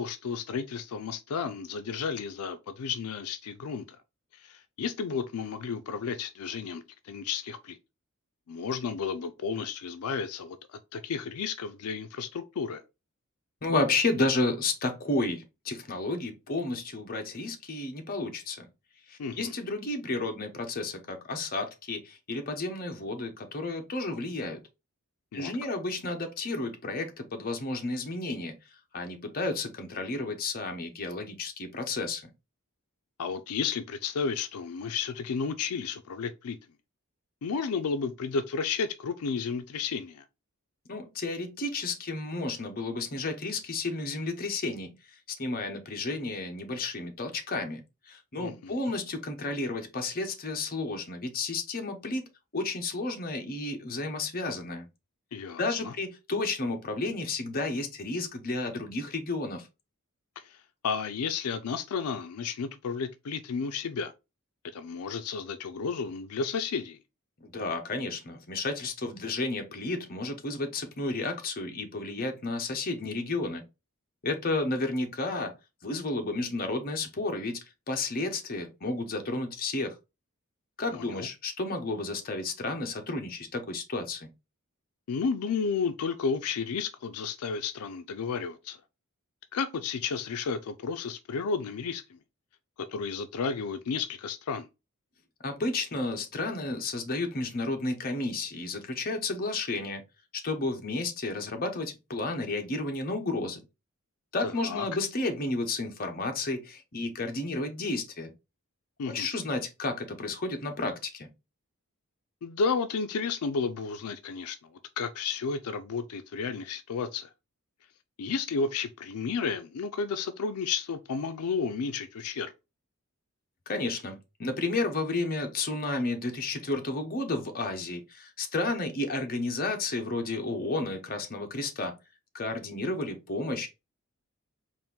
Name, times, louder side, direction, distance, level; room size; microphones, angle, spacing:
voice 1, 0.0-4.0 4.3-7.8 8.5-12.8 19.2-19.5 25.3-25.7 33.2-36.6 37.4-40.2 48.4-48.8 55.3-55.9 60.4-64.1 64.7-67.0 80.9-81.3 85.1-88.8 89.5-92.2 92.9-94.7 104.4-104.9 109.0-109.3 112.4-117.3 118.2-122.5, left 5 dB, 85° left, 0.4 m, -32 dB
voice 2, 13.6-18.7 19.1-24.6 25.3-28.5 28.9-32.2 40.9-44.9 45.3-52.2 52.5-54.8 55.6-59.7 67.4-73.6 74.2-75.5 75.8-77.6 77.9-80.0 80.8-84.3 95.4-100.0 100.3-103.6 104.3-108.3 109.1-111.3 123.7-131.9 132.3-133.7, left 2 dB, 40° left, 0.9 m, -32 dB
4.2 x 2.5 x 3.6 m
head